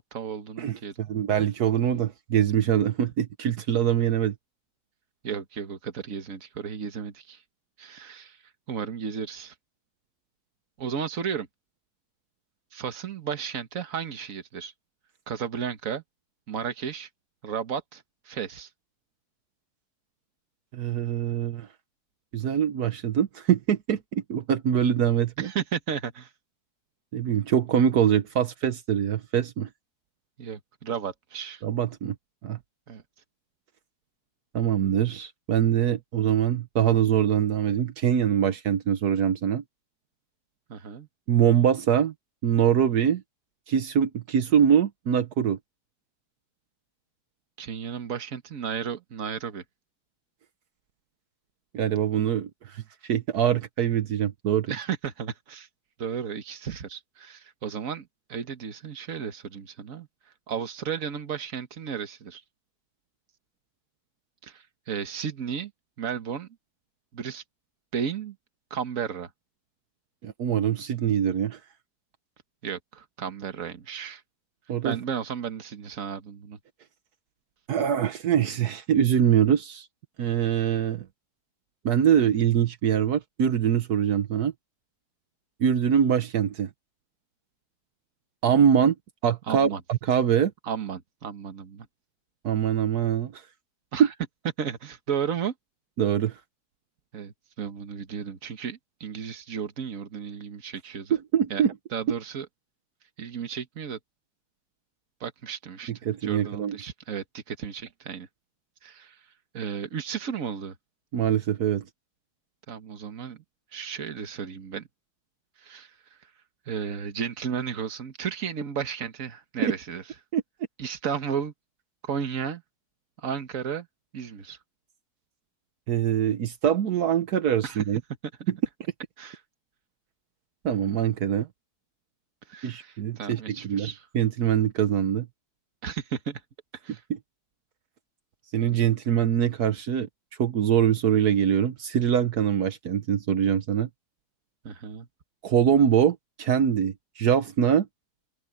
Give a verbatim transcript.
Tam olduğunu diyelim. Dedim belki olur mu da gezmiş adam. Kültürlü adamı yenemedim. Yok yok, o kadar gezmedik. Orayı gezemedik. Umarım gezeriz. O zaman soruyorum. Fas'ın başkenti hangi şehirdir? Casablanca, Marrakeş, Rabat, Fes. Ee, güzel başladın. Umarım böyle devam etme. Ne bileyim, çok komik olacak. Fas Fes'tir ya. Fes mi? Yok, Rabat'mış. Rabat mı? Ha, Evet. tamamdır. Ben de o zaman daha da zordan devam edeyim. Kenya'nın başkentini soracağım sana. Aha. Mombasa, Nairobi, Kisu- Kisumu, Nakuru. Kenya'nın başkenti Nairo- Nairobi. Galiba bunu şey ağır kaybedeceğim. Doğru. Doğru, iki sıfır. O zaman öyle diyorsan şöyle sorayım sana. Avustralya'nın başkenti neresidir? Ee, Sydney, Melbourne, Brisbane, Canberra. Ya umarım Sydney'dir ya. Yok, Canberra'ymış. Orada Ben ben olsam ben de Sydney sanardım bunu. Ah, neyse üzülmüyoruz. Ee, bende de ilginç bir yer var. Ürdün'ü soracağım sana. Ürdün'ün başkenti. Amman, Akka, Amman, Akabe. amman, amman, amman. Aman aman. Doğru mu? Doğru. Evet, ben bunu biliyordum. Çünkü İngilizcesi Jordan ya, oradan ilgimi çekiyordu. Yani daha doğrusu ilgimi çekmiyor da bakmıştım işte. Dikkatimi Jordan olduğu yakalamış. için. Evet, dikkatimi çekti aynı. Ee, üç sıfır mı oldu? Maalesef evet. Tamam, o zaman şöyle sorayım ben. Ee, centilmenlik olsun. Türkiye'nin başkenti neresidir? İstanbul, Konya, Ankara, İzmir. Ee, İstanbul'la Ankara arasındayım. Tamam, Ankara. Teşekkür, Tamam, üç teşekkürler. bir. Centilmenlik kazandı. Senin centilmenliğine karşı çok zor bir soruyla geliyorum. Sri Lanka'nın başkentini soracağım sana. Aha. Colombo, Kandy, Jaffna,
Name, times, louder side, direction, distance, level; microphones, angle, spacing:
voice 1, 0.0-1.0 5.2-7.4 7.8-8.4 8.7-9.5 10.8-11.5 12.7-14.7 15.3-16.0 16.5-17.1 17.4-18.7 25.4-26.3 30.4-31.6 32.9-33.0 40.7-41.1 47.6-49.6 54.7-55.7 56.0-60.1 60.5-62.4 64.4-65.7 66.0-66.5 67.1-67.4 67.9-68.4 68.7-69.3 72.6-74.2 74.8-76.6 89.5-89.8 90.6-91.9 93.9-94.1 94.6-95.5 97.1-101.1 101.5-101.6 101.9-102.5 103.2-104.0 105.2-108.3 108.8-109.2 109.5-110.8 112.7-113.4 113.7-114.9 115.6-116.3 116.7-120.0 120.8-121.5 122.0-122.6 123.2-123.9 124.1-124.6 127.6-127.8 128.4-128.5 129.2-129.4 132.5-134.1 135.8-136.4 136.8-137.0 144.6-145.1, right 7 dB, 55° right, 1.7 m, -34 dB
voice 2, 0.6-4.3 20.7-21.7 22.3-25.5 27.1-29.7 31.6-32.1 32.4-32.6 34.5-39.6 41.3-42.1 42.4-43.2 43.7-45.6 51.7-54.7 70.2-71.6 74.7-75.0 77.7-79.9 80.2-81.0 81.8-84.5 85.6-86.7 88.4-88.9 89.2-90.5 92.4-93.4 94.0-94.1 96.0-96.4 101.3-101.7 106.0-106.8 111.1-111.8 119.6-119.7 120.3-120.4 125.9-128.0 130.6-131.5 132.6-135.3 138.5-140.1 140.4-143.9 145.4-147.9, right 9 dB, 75° right, 1.5 m, -23 dB
omnidirectional pair, 1.7 m